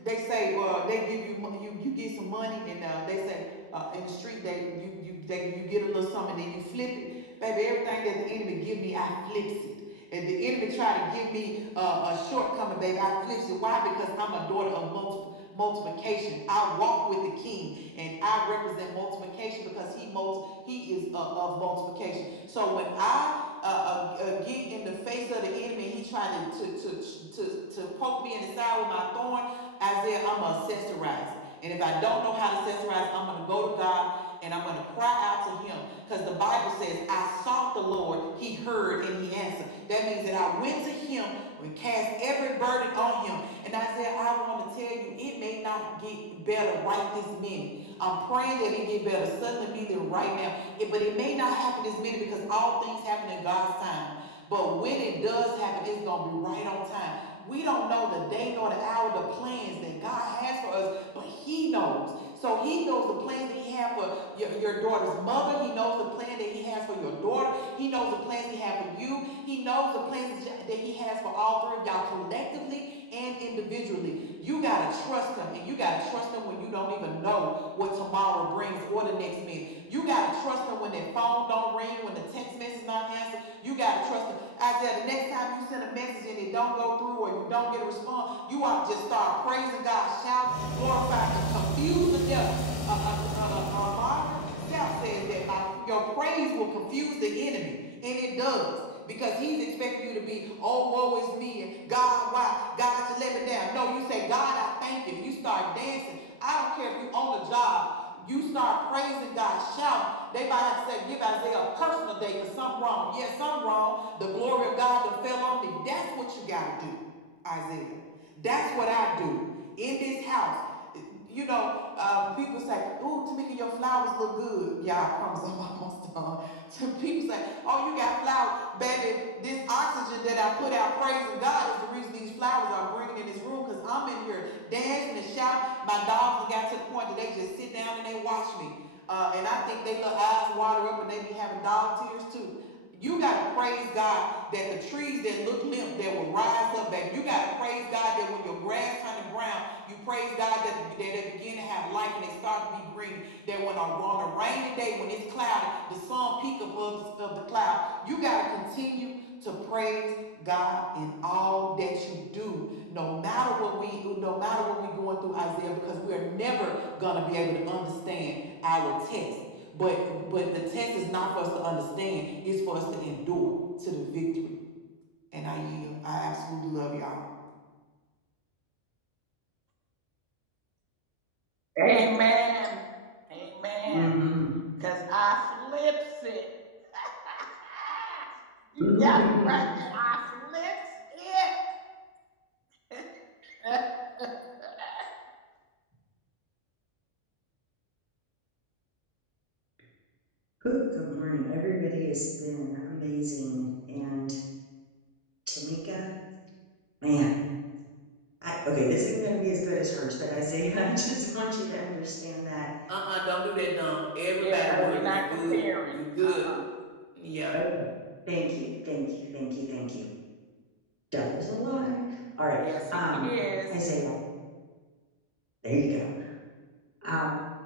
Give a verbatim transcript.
they say, uh, they give you, you, you get some money, and uh, they say, uh, in the street, they, you, you, they, you get a little something, and then you flip it. Baby, everything that the enemy give me, I flips it. And the enemy try to give me uh, a shortcoming, baby, I flips it. Why? Because I'm a daughter of multiple, multiplication. I walk with the King, and I represent multiplication because he multi, he is uh, of multiplication. So when I uh, uh, get in the face of the enemy, he trying to, to, to, to, to poke me in the side with my thorn, Isaiah, I'm going to accessorize. And if I don't know how to accessorize, I'm going to go to God and I'm going to cry out to him. Because the Bible says, I sought the Lord, he heard and he answered. That means that I went to him and cast every burden on him. And Isaiah, I want to tell you, it may not get better right this minute. I'm praying that it get better suddenly, be there right now. It, but it may not happen this minute because all things happen in God's time. But when it does happen, it's going to be right on time. We don't know the day nor the hour, the plans that God has for us, but he knows. So he knows the plans that he has for your, your daughter's mother. He knows the plan that he has for your daughter. He knows the plans he has for you. He knows the plans that he has for all three of y'all collectively and individually. You got to trust him, and you got to trust him when you don't even know what tomorrow brings or the next minute. You got to trust him when that phone don't ring, when the text message not answered. You got to trust him. Isaiah, the next time you send a message and it don't go through or you don't get a response, you ought to just start praising God, shout, glorify, and confuse the devil. Uh, uh, uh, uh, Margaret South says that uh, your praise will confuse the enemy, and it does. Because he's expecting you to be, oh, woe is me, and God, why? God, you let me down. No, you say, God, I thank you. You start dancing. I don't care if you're on the job. You start praising God, shout. They might have to say, give Isaiah a personal day for something wrong. Yes, something wrong. The glory of God that fell on me. That's what you got to do, Isaiah. That's what I do in this house. You know, uh, people say, ooh, Tamika, your flowers look good. Yeah, I promise I'm almost done. So people say, oh, you got flowers. Baby, this oxygen that I put out praising God is the reason these flowers are greening in this room, because I'm in here dancing and shouting. My dogs got to the point that they just sit down and they watch me. Uh, and I think they little eyes water up and they be having dog tears too. You got to praise God that the trees that look limp, that will rise up, baby. You got to praise God that when your grass turns brown, you praise God that, that they begin to have life and they start to be green. That when on a rainy day, when it's cloudy, the sun peak above the, of the cloud. You got to continue to praise God in all that you do, no matter what we, no matter what we're going through, Isaiah, because we're never gonna be able to understand our test. But, but the test is not for us to understand. It's for us to endure to the victory. And I yield. I absolutely love y'all. Amen. Amen. Because mm-hmm. I flips it. You got it right there. I flips it. Good, good morning. Everybody has been amazing. And Tamika, man, I, okay, this isn't going to be as good as hers, but Isaiah, I just want you to understand that. Uh-uh, don't do that, dumb. Everybody yeah, we're not comparing. Good. good. Uh-huh. Yeah. Okay. Thank you, thank you, thank you, thank you. Devil's a lie. All right. Yes, um, he is. Isaiah. There you go. Um,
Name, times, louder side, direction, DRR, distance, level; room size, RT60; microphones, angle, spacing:
voice 1, 0.0-3.4 3.7-15.2 15.5-23.3 23.6-94.4 94.7-97.8 98.0-98.8 99.1-116.9 117.4-118.0 118.4-119.4 119.8-120.6 121.1-138.7 139.1-142.5 142.9-159.1 159.4-168.4 168.6-173.5 173.8-174.5 175.3-177.3 212.9-215.6 215.9-216.5 217.2-217.6, right 1 dB, 40° right, -1 dB, 1.1 m, -30 dB
sound 1, 90.4-95.8, right 1 dB, 65° left, 0.3 m, -32 dB
voice 2, 181.8-182.8 183.6-184.1 184.8-185.9 186.2-186.5 186.9-188.3 188.8-190.7 191.1-191.5 192.9-193.0 193.6-193.8 194.6-195.0 214.4-215.9 216.2-216.6 222.6-222.8 223.2-223.7, right 4 dB, 80° right, 3 dB, 1.0 m, -29 dB
voice 3, 183.9-184.5 188.8-189.6 200.6-204.4 205.5-206.1 207.0-207.3 208.4-212.7 214.7-214.8 217.5-217.9 218.3-220.1 221.1-223.3 223.7-224.1 225.6-226.3 227.0-227.4, equal, 10° right, -6 dB, 1.4 m, -29 dB
5.3 x 4.3 x 4.6 m, 1.4 s
omnidirectional pair, 1.3 m